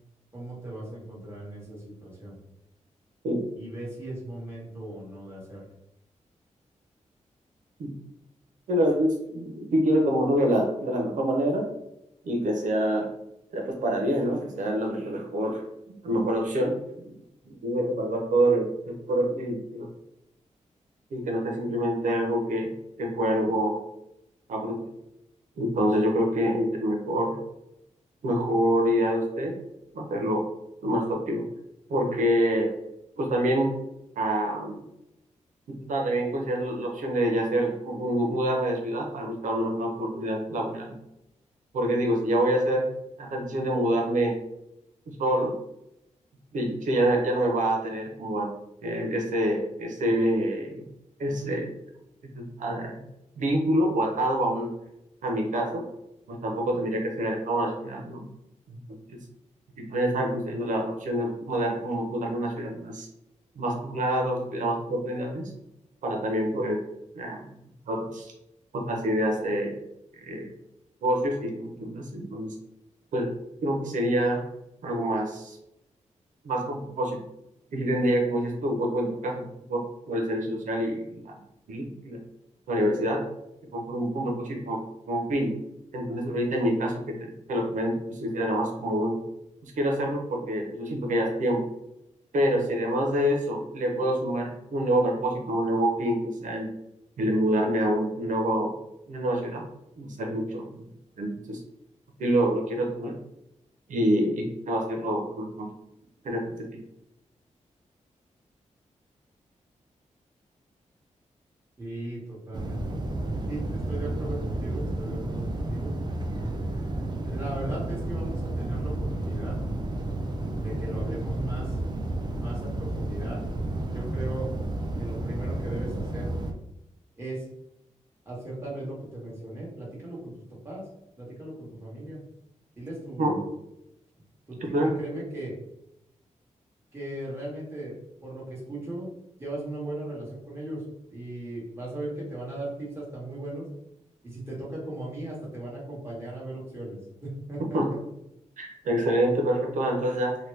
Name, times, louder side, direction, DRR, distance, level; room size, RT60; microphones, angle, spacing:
voice 1, 0.3-2.4 3.6-5.6 111.8-112.8 113.5-115.9 117.2-119.6 120.5-121.7 122.3-123.4 123.9-124.5 125.0-126.3 127.2-127.4 128.2-130.3 130.6-130.8 131.2-132.2 132.8-133.4 134.5-135.5 136.9-137.9 138.2-139.1 139.4-140.8 141.1-143.7 144.2-148.0, right 1 dB, 20° right, -6 dB, 1.4 m, -37 dB
voice 2, 8.7-11.6 12.2-13.1 13.5-15.6 16.0-16.8 17.0-17.1 17.5-19.9 21.1-22.7 23.0-23.8 24.5-24.8 25.6-27.4 28.2-29.5 29.9-30.5 30.8-31.5 31.9-32.7 33.2-33.7 34.1-34.8 35.9-41.0 41.7-42.9 43.2-44.4 45.2-45.5 46.5-48.5 48.8-50.9 51.2-51.7 52.4-53.0 53.4-54.7 55.2-55.8 56.3-58.3 58.7-59.2 59.9-63.1 63.6-65.5 66.0-66.8 67.1-67.4 67.9-68.3 68.7-69.7 70.2-70.5 71.0-72.5 73.1-73.3 73.6-74.4 74.8-75.6 76.4-77.2 77.7-79.4 79.7-81.3 81.7-82.2 82.7-83.2 83.7-85.5 85.9-89.2 89.6-91.6 92.3-96.7 97.2-98.7 99.1-99.6 100.0-100.8 101.2-101.6 102.2-103.2 103.9-105.7 106.2-106.8 133.2-133.4 134.7-135.0 147.7-147.9 148.6-150.4, right 1 dB, 85° right, 1 dB, 0.7 m, -26 dB
sound 1, 112.5-126.5, right 1 dB, 35° right, 0.4 m, -31 dB
2.9 x 2.2 x 3.2 m, 0.83 s
wide cardioid pair, 100°, 13 cm